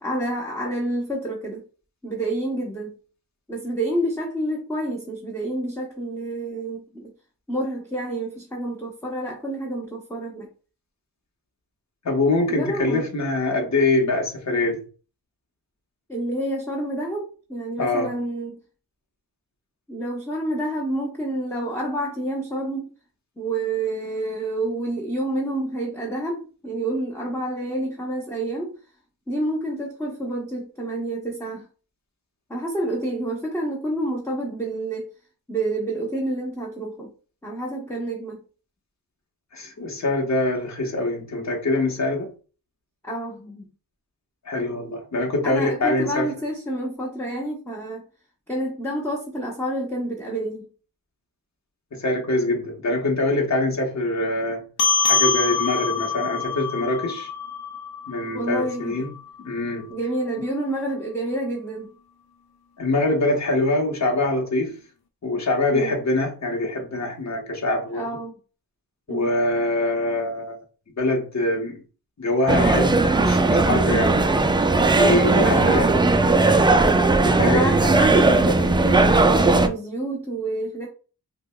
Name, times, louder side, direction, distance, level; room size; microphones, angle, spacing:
voice 1, 0.0-1.6 2.0-2.9 3.5-7.1 7.5-10.5 12.5-13.0 16.1-18.5 19.9-22.9 23.4-28.7 29.3-31.7 32.5-35.1 35.5-37.1 37.4-38.4 43.0-43.7 45.4-48.0 48.5-50.6 58.3-59.0 59.9-61.9 65.7-66.0 67.9-68.4 69.1-69.3 74.0-74.2 75.2-76.6 77.3-80.9, right 1 dB, 5° left, 0.8 m, -28 dB
voice 2, 12.0-14.8 17.8-18.1 39.5-42.3 44.4-46.3 51.9-54.6 55.0-57.3 58.1-59.1 59.4-59.9 62.8-64.8 65.2-68.1 69.1-70.6 71.0-71.8 72.2-74.2 74.9-75.9 77.2-77.6, left 2 dB, 40° left, 1.2 m, -24 dB
sound 1, 54.8-59.6, left 5 dB, 65° left, 0.7 m, -25 dB
sound 2, 72.5-79.7, right 3 dB, 15° right, 0.3 m, -18 dB
4.8 x 2.3 x 2.2 m
cardioid pair, 55°, 40 cm